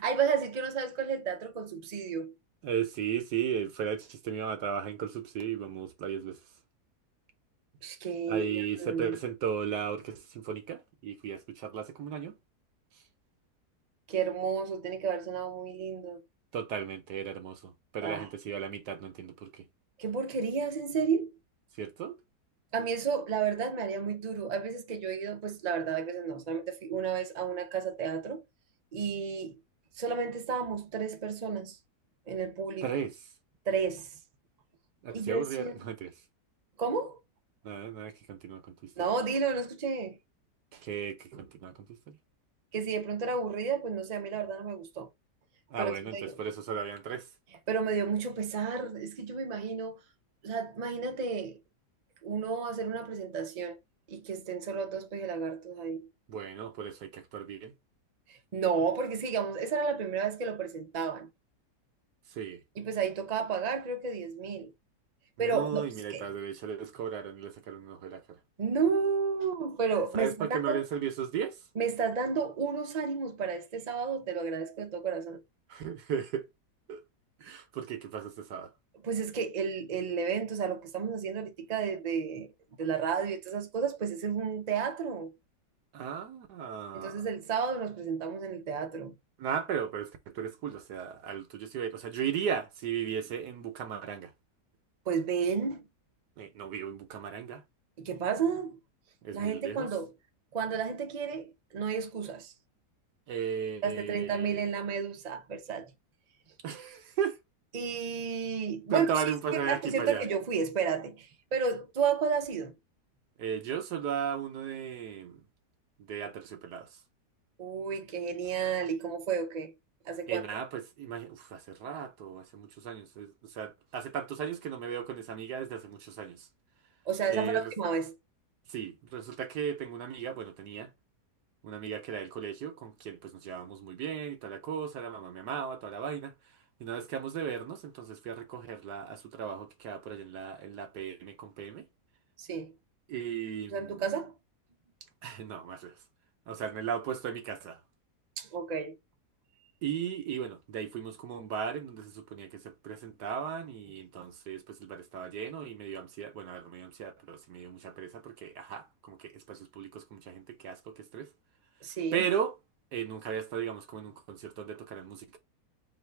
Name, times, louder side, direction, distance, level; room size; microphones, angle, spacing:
voice 1, 0.0-2.3 7.8-9.2 14.1-16.2 18.0-18.3 20.0-21.4 22.7-28.4 28.9-29.6 30.0-31.8 32.3-32.9 33.7-34.1 35.1-35.8 36.8-37.2 39.0-40.2 42.7-45.1 45.8-46.3 47.7-50.0 50.4-51.6 52.2-53.8 54.1-56.1 58.3-61.3 62.8-64.7 65.4-65.8 66.1-66.2 68.6-70.8 71.8-75.4 79.0-82.5 82.8-85.4 86.9-89.1 95.1-95.9 98.0-98.8 99.3-100.1 100.5-102.5 103.8-105.9 107.7-109.3 109.7-112.7 117.6-119.7 120.0-120.4 127.1-128.1 142.4-142.7 143.7-144.3 148.4-149.0 161.8-162.2, right 6 dB, 65° right, 0.4 m, -32 dB
voice 2, 2.6-6.4 8.3-12.4 16.5-19.6 21.8-22.2 32.8-33.2 35.0-36.1 37.6-39.1 40.7-42.2 45.7-47.3 56.3-57.7 62.3-62.6 65.4-68.4 70.1-71.6 75.7-76.5 76.9-77.0 77.4-78.7 85.9-87.3 89.4-94.3 96.4-97.6 99.2-99.9 103.3-104.6 106.6-107.4 108.9-110.3 113.4-115.4 116.0-117.0 120.3-126.5 127.3-127.7 128.7-130.9 131.6-136.4 136.8-141.9 143.1-144.1 145.2-146.0 146.5-147.8 149.8-161.3 162.1-162.5 162.9-165.4, right 8 dB, 80° right, 1.4 m, -36 dB
4.4 x 2.6 x 3.2 m
omnidirectional pair, 1.8 m